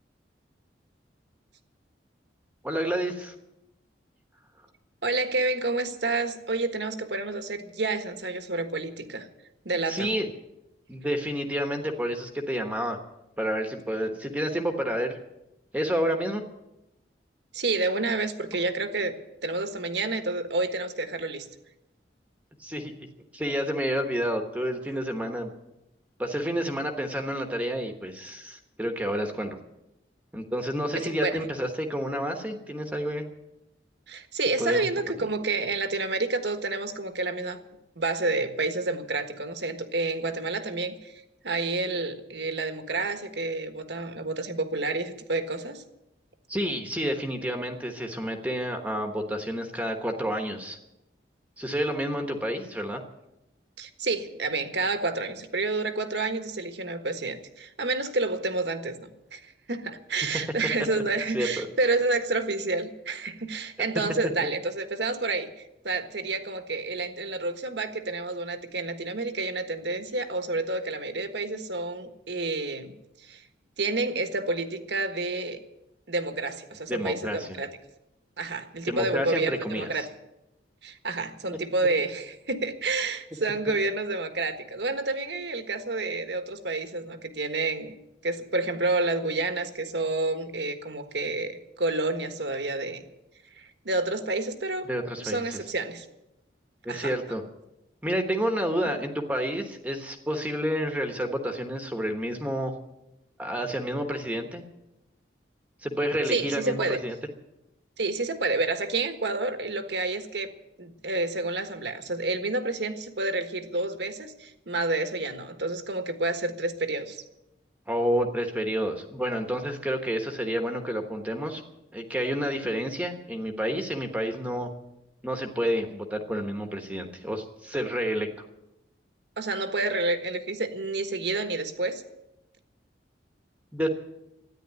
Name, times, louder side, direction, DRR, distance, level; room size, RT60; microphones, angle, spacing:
voice 1, 2.6-3.3 9.9-10.3 10.9-13.0 13.4-15.2 15.7-16.4 22.6-23.1 23.3-25.5 26.2-29.6 30.3-33.2 34.6-34.9 46.5-50.8 51.6-53.0 61.3-61.7 76.9-77.5 78.9-80.1 94.8-95.6 96.8-97.4 98.0-102.7 103.4-104.6 105.8-107.1 117.9-121.6 121.9-124.7 125.2-128.5 133.7-133.9, equal, 10° right, 4 dB, 1.2 m, -29 dB
voice 2, 5.0-9.3 9.6-10.1 17.5-19.2 19.4-21.5 30.9-31.4 34.1-37.6 38.0-41.1 41.4-45.8 53.8-65.5 65.8-72.9 73.2-73.4 73.8-75.6 76.1-77.7 78.4-80.1 80.8-88.0 88.2-93.0 93.5-94.9 95.2-96.1 96.9-97.1 106.3-107.0 108.0-110.5 110.8-117.2 129.4-132.0, right 3 dB, 70° right, 8 dB, 1.5 m, -29 dB
13.5 x 10.0 x 9.5 m, 0.92 s
head